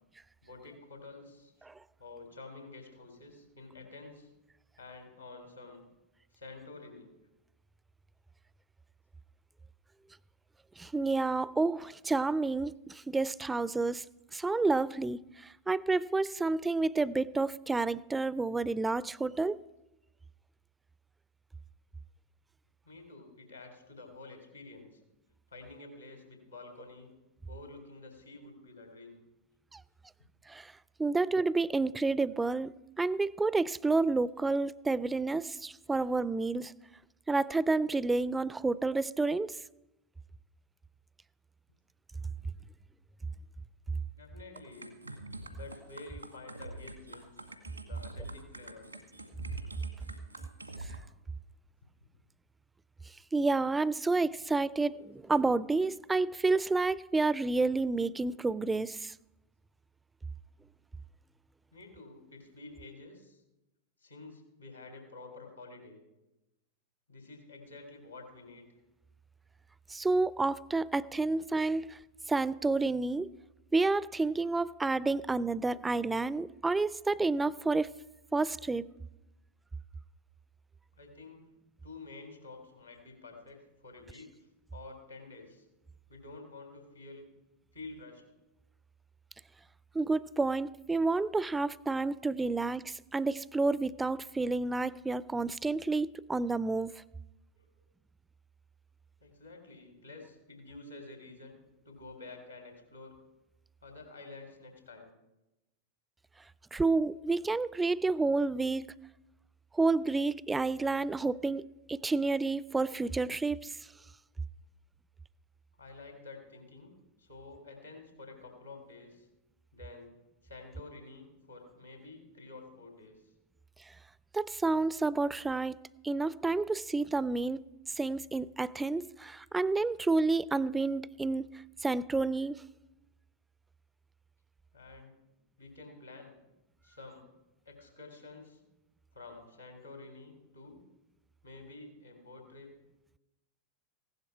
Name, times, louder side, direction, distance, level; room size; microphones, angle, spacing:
voice 1, 0.4-1.5 2.0-4.3 4.8-5.8 6.3-7.1 22.8-25.0 25.5-27.1 27.5-29.2 44.2-44.9 45.5-47.4 47.8-49.0 61.7-63.4 64.0-66.0 67.1-68.7 81.0-81.4 81.8-84.3 84.7-85.6 86.1-87.3 87.7-88.2 97.5-97.7 99.2-101.6 101.8-103.2 103.8-105.2 115.8-116.9 117.2-119.3 119.7-120.1 120.4-123.2 134.7-135.1 135.6-136.4 136.8-137.2 137.6-138.6 139.1-140.8 141.4-142.7, left 3 dB, 85° left, 3.4 m, -49 dB
voice 2, 10.8-19.6 29.7-29.8 30.5-30.7 31.0-36.7 37.3-39.6 53.3-59.1 69.9-72.0 72.3-73.3 73.7-77.9 78.3-78.9 89.9-96.9 106.7-108.9 109.7-113.8 124.3-127.6 128.0-131.5 131.8-132.6, right 3 dB, 10° right, 0.4 m, -30 dB
sound 1, 44.6-51.0, right 2 dB, 90° right, 1.7 m, -45 dB
16.0 x 12.0 x 4.8 m
figure-of-eight pair, 90°, 0 cm